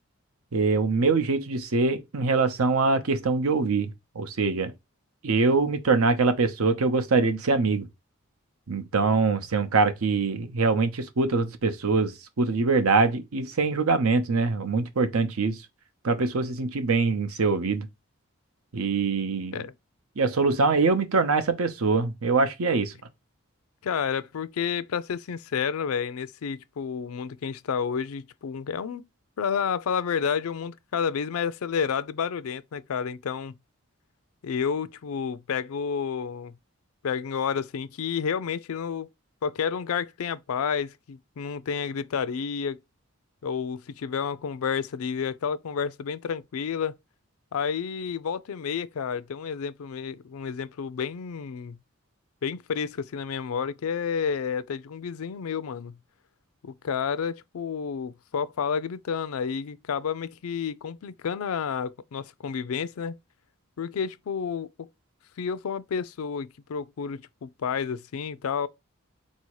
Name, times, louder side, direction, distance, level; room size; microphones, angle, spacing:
voice 1, 0.5-4.7 5.2-7.9 8.7-15.6 16.0-17.9 18.7-19.6 20.2-22.9, right 4 dB, 80° right, 0.7 m, -24 dB
voice 2, 23.8-29.0 29.4-33.5 34.4-36.5 37.0-39.1 39.4-42.8 43.4-46.9 47.5-51.8 52.4-56.0 56.6-63.2 63.8-64.9 65.4-68.7, left 6 dB, 75° left, 0.4 m, -30 dB
4.1 x 2.7 x 4.6 m
head